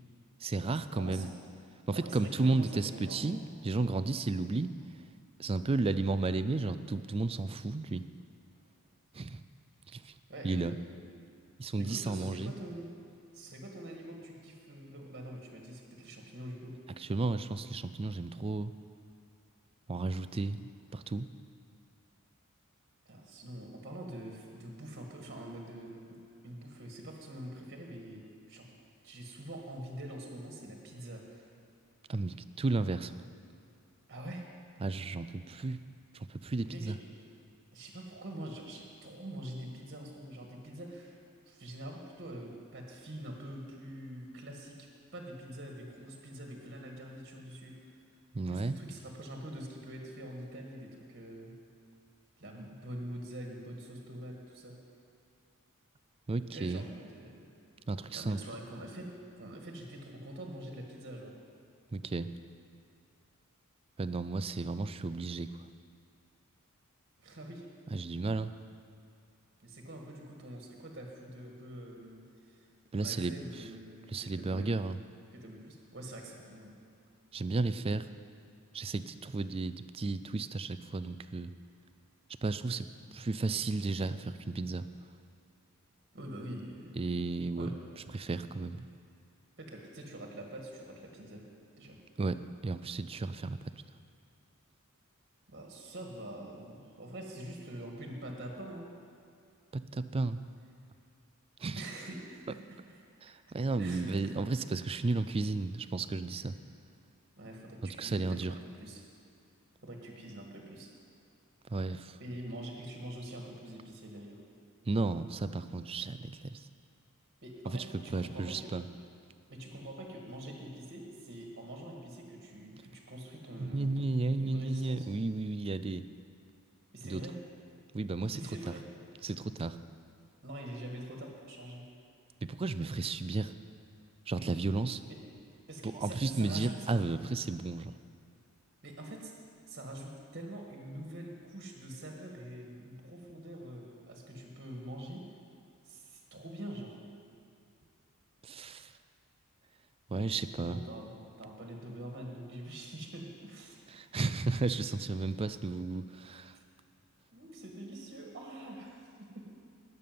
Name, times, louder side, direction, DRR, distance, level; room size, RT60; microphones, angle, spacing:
voice 1, 0.4-1.3 1.9-4.7 5.4-8.0 9.1-9.4 9.9-10.1 10.4-10.7 11.6-12.5 17.0-18.7 19.9-21.3 32.1-33.1 34.8-35.8 36.1-36.9 48.3-48.8 56.3-56.8 57.9-58.4 61.9-62.3 64.0-65.5 67.9-68.5 72.9-73.3 74.1-75.0 77.3-78.1 78.7-81.5 82.4-82.9 83.1-84.9 87.0-87.7 88.1-88.9 92.2-92.4 92.6-93.7 99.7-100.4 101.6-101.8 103.2-106.5 108.0-108.5 111.7-112.2 114.9-116.6 118.1-118.8 123.6-126.0 127.0-127.2 127.9-128.4 129.2-129.8 132.4-133.5 134.3-135.0 135.8-137.9 148.4-148.9 150.1-150.8 153.9-156.5, right 3 dB, 25° right, 12 dB, 0.4 m, -33 dB
voice 2, 0.9-1.3 1.9-3.3 10.3-10.9 11.8-12.9 13.3-16.8 23.0-28.8 29.0-31.5 34.1-34.4 36.6-37.2 37.7-41.2 41.4-44.8 45.1-47.9 48.5-51.5 52.4-54.8 56.5-57.5 58.1-59.1 59.3-61.3 67.2-67.6 69.6-72.7 73.0-74.7 75.3-76.7 86.1-87.1 87.6-87.7 89.6-91.4 91.8-92.0 95.5-98.8 101.8-102.8 103.8-104.3 107.4-108.4 108.8-109.0 109.8-110.9 112.2-114.4 117.4-118.7 119.5-125.1 126.9-127.4 128.3-128.8 129.1-129.3 130.4-131.9 135.1-135.2 135.7-136.9 138.8-139.3 139.7-145.3 145.8-147.0 150.6-153.8 156.5-156.6 157.3-159.4, right 1 dB, 50° right, 1 dB, 1.8 m, -45 dB
12.5 x 6.8 x 9.4 m, 2.5 s
head